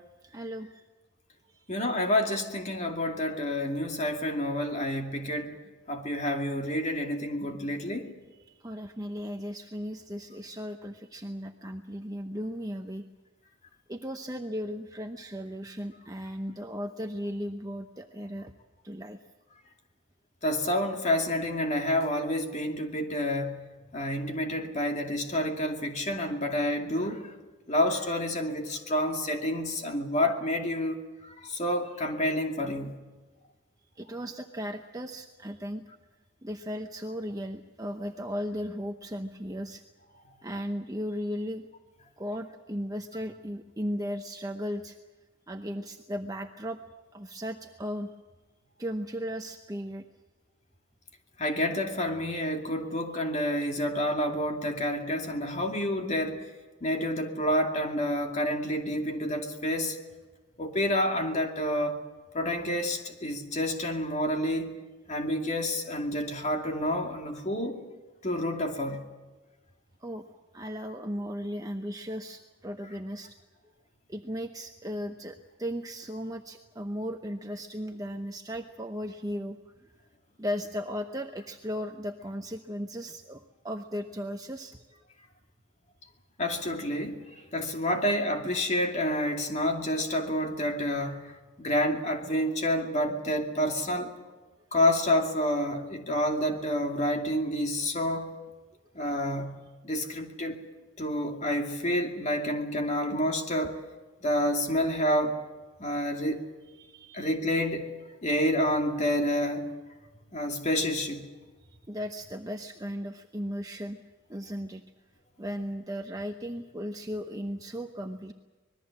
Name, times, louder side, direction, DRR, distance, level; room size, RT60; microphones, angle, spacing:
voice 1, 0.2-0.8 1.5-1.6 8.6-13.0 13.9-18.5 18.8-19.2 34.0-35.8 36.4-39.8 40.4-41.7 42.2-45.0 45.5-46.8 47.1-48.1 48.8-50.1 70.0-70.2 70.5-73.4 74.1-79.6 80.4-84.8 106.8-107.3 111.9-114.0 114.3-114.8 115.4-118.3, equal, 15° right, 4 dB, 0.8 m, -36 dB
voice 2, 1.7-5.6 5.9-8.1 20.4-23.7 23.9-27.3 27.7-33.0 51.4-56.4 56.8-60.0 60.6-62.0 62.3-64.7 65.1-67.8 68.2-69.1 86.4-87.2 87.5-91.3 91.6-94.1 94.7-98.3 98.9-100.6 101.0-103.8 104.2-105.4 105.8-106.4 107.1-107.9 108.2-109.7 110.3-111.3, left 1 dB, 35° left, 3 dB, 2.5 m, -29 dB
25.5 x 20.5 x 7.4 m, 1.3 s
head